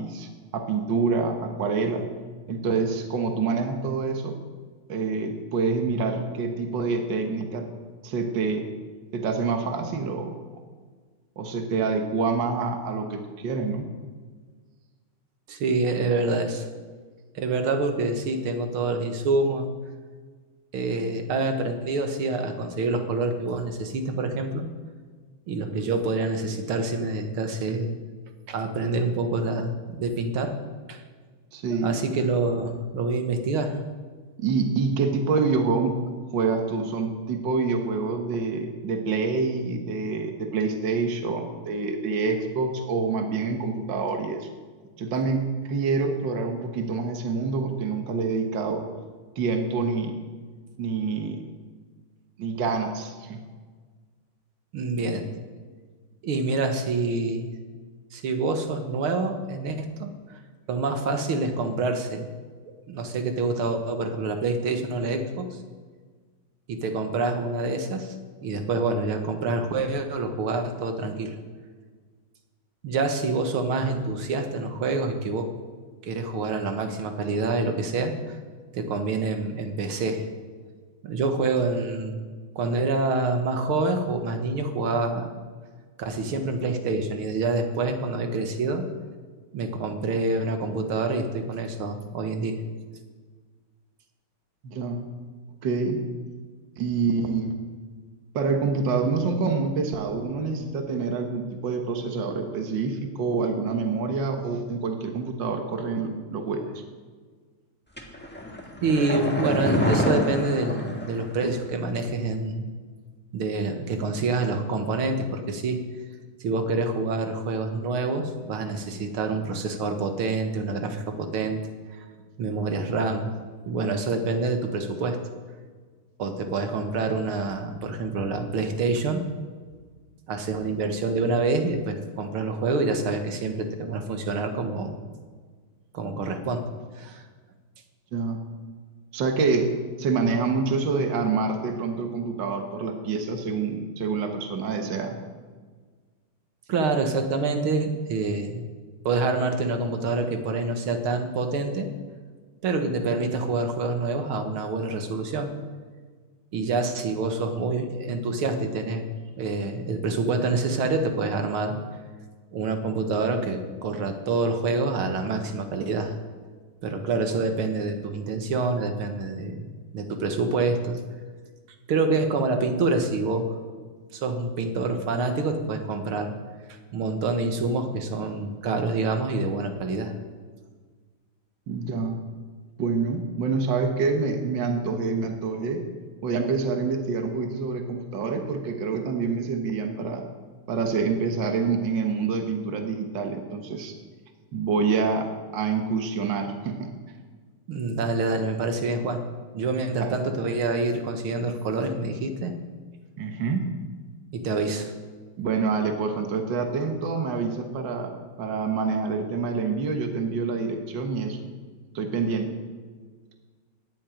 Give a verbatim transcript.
a pintura, acuarela. Entonces, como tú manejas todo eso, eh, puedes mirar qué tipo de técnica se te, se te hace más fácil o, o se te adecua más a, a lo que tú quieres, ¿no? Sí, es verdad eso. Es verdad porque sí, tengo todo el insumo. Eh, he aprendido sí, a, a conseguir los colores que vos necesitas, por ejemplo, y los que yo podría necesitar si me dedicase a aprender un poco la- de pintar. Sí. Así que lo, lo voy a investigar. ¿Y, y qué tipo de videojuegos juegas tú? ¿Son tipo videojuegos de, de Play, de, de PlayStation, de, de Xbox o más bien en computador y eso? Yo también quiero explorar un poquito más ese mundo porque nunca le he dedicado tiempo ni, ni, ni ganas. Bien. Y mira, si, si vos sos nuevo en esto, lo más fácil es comprarse, no sé qué te gusta, a vos, por ejemplo, la PlayStation o la Xbox, y te compras una de esas, y después, bueno, ya compras el juego, lo jugás todo tranquilo. Ya si vos sos más entusiasta en los juegos y que vos querés jugar a la máxima calidad y lo que sea, te conviene en, en P C. Yo juego en... Cuando era más joven, ju- más niño, jugaba casi siempre en PlayStation y ya después, cuando he crecido, me compré una computadora y estoy con eso hoy en día. Ya, ok. Y para el computador no son como muy pesados. Uno necesita tener algún tipo de procesador específico o alguna memoria o en cualquier computador corren los juegos. Y bueno, eso depende del- de los precios que manejes en, de que consigas los componentes, porque sí, si vos querés jugar juegos nuevos, vas a necesitar un procesador potente, una gráfica potente, memorias RAM. Bueno, eso depende de tu presupuesto. O te podés comprar una, por ejemplo, la PlayStation, haces una inversión de una vez y después te compras los juegos y ya sabes que siempre te van a funcionar como, como corresponde. Ya. O sea que se maneja mucho eso de armar de pronto el computador por las piezas según, según la persona desea. Claro, exactamente. Eh, podés armarte una computadora que por ahí no sea tan potente, pero que te permita jugar juegos nuevos a una buena resolución. Y ya si vos sos muy entusiasta y tenés eh, el presupuesto necesario, te puedes armar una computadora que corra todos los juegos a la máxima calidad. Pero claro, eso depende de tus intenciones, depende de, de tu presupuesto. Creo que es como la pintura, si vos sos un pintor fanático, te puedes comprar un montón de insumos que son caros, digamos, y de buena calidad. Ya. Bueno, bueno, ¿sabes qué? Me, me antojé, me antojé. Voy a empezar a investigar un poquito sobre computadores porque creo que también me servirían para, para hacer, empezar en, en el mundo de pinturas digitales. Entonces, voy a, a incursionar. Mm, Dale, dale, me parece bien, Juan. Yo mientras Dale. tanto te voy a ir consiguiendo los colores que me dijiste Ujú. y te aviso. Bueno, dale, porfa, entonces esté atento, me avisas para, para manejar el tema del envío, yo te envío la dirección y eso. Estoy pendiente.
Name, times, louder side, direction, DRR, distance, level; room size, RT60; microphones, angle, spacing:
voice 1, 0.0-2.0 2.5-4.4 4.9-7.7 8.0-8.7 9.1-10.3 11.4-13.9 31.5-32.0 34.4-36.0 36.3-44.5 45.0-48.8 49.4-50.2 50.8-51.4 52.4-53.4 94.6-95.0 95.6-96.0 96.8-97.5 98.3-106.7 138.1-138.4 139.1-139.7 140.0-145.2 181.7-182.2 182.8-185.8 186.2-190.2 190.7-194.0 194.5-196.9 200.0-200.1 203.2-203.7 205.4-211.4 212.0-212.5, right 4 dB, 60° right, 5 dB, 1.9 m, -26 dB
voice 2, 15.5-16.7 17.4-19.7 20.7-24.7 25.5-27.9 28.5-30.5 30.9-31.0 31.8-33.8 54.7-55.3 56.2-57.5 58.1-60.1 60.7-62.3 62.9-65.6 66.7-68.1 68.4-71.4 72.8-75.5 76.0-78.4 78.7-80.3 81.0-82.3 82.6-85.3 86.0-88.9 89.5-92.6 108.8-112.7 113.3-115.8 116.4-121.6 122.4-123.3 123.7-125.2 126.2-129.3 130.3-135.0 135.9-136.7 136.9-137.2 146.7-148.6 149.1-151.9 152.6-155.5 156.5-159.1 159.4-161.8 162.5-166.2 166.8-169.6 169.9-171.0 171.9-173.5 174.1-176.3 176.7-180.2 197.7-199.2 199.5-202.6 204.3-204.9, right 3 dB, 80° right, 6 dB, 2.2 m, -27 dB
sound 1, 108.0-111.7 111.9-112.0, left 1 dB, 5° left, 1.3 m, -27 dB
17.5 x 10.5 x 5.1 m, 1.5 s
omnidirectional pair, 2.3 m